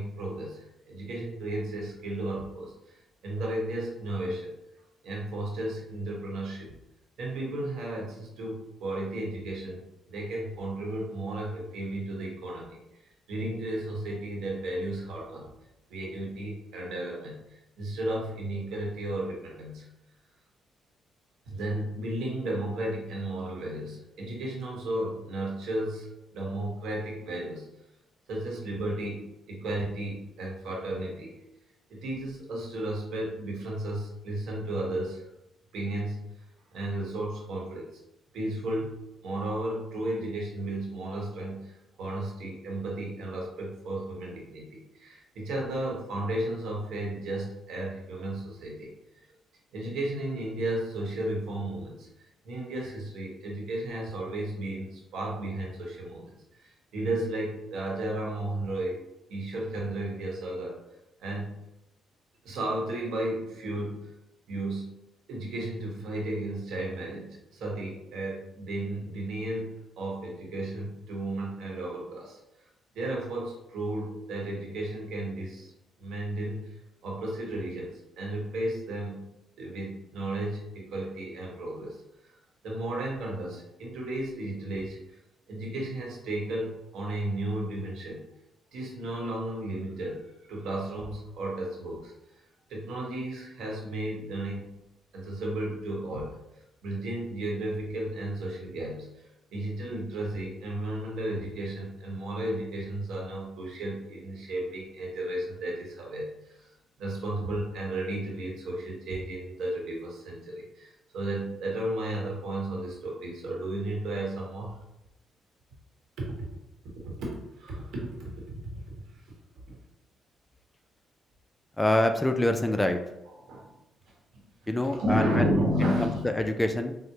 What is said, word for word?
progress. Education creates a skilled workforce, encourages innovation, and fosters entrepreneurship. When people have access to quality education, they can contribute more effectively to the economy, leading to a society that values hard work, creativity, and development instead of inequality or dependence. Then, building democratic and moral values. Education also nurtures democratic values such as liberty, equality, and fraternity. It teaches us to respect differences, listen to others' opinions, and resolve conflicts. Peaceful, moreover, true education builds moral strength, honesty, empathy, and respect for human dignity, which are the foundations of a just and human society. Education in India's social reform movements. In India's history, education has always been spark behind social movements. Leaders like Raja Ram Mohan Roy, Ishwar Chandra Vidyasagar, and Savitri Bai Phule used education to fight against child marriage, sati, and den- denial of education to women and lower caste. Their efforts proved that education can dismantle oppressive traditions and replace them with knowledge, equality, and progress. The modern contrast. In today's digital age, education has taken on a new dimension. It is no longer limited to classrooms or textbooks. Technology has made learning accessible to all, bridging geographical and social gaps. Digital literacy, environmental education, and moral education are now crucial in shaping a generation that is aware, responsible, and ready to lead social change in the twenty-first century. So that, that are my other points on this topic. So do you need to add some more? Uh, absolutely, you are saying right. You know, and when it comes to the education,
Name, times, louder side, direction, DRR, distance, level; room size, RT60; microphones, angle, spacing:
voice 1, 0.0-4.5 5.0-6.8 7.2-15.5 15.9-19.9 21.5-27.7 28.3-31.4 31.9-35.2 35.7-36.4 36.7-37.9 38.3-48.9 49.7-59.0 59.3-60.8 61.2-61.6 62.4-64.1 64.5-65.0 65.3-72.4 72.9-75.7 76.0-76.8 77.0-79.2 79.6-82.4 82.6-85.2 85.5-88.3 88.7-92.4 92.7-94.7 95.1-96.3 96.8-99.2 99.5-106.7 107.0-114.8 116.2-116.4 117.0-118.6 119.1-119.2 119.7-119.8 123.5-123.7 124.1-124.4 124.8-126.3, right 1 dB, 80° right, -2 dB, 1.1 m, -34 dB
voice 2, 121.8-123.0 124.7-125.5 126.0-126.9, left 1 dB, 10° left, 6 dB, 0.3 m, -26 dB
4.7 x 2.1 x 2.9 m, 0.90 s
cardioid pair, 90°, 0 cm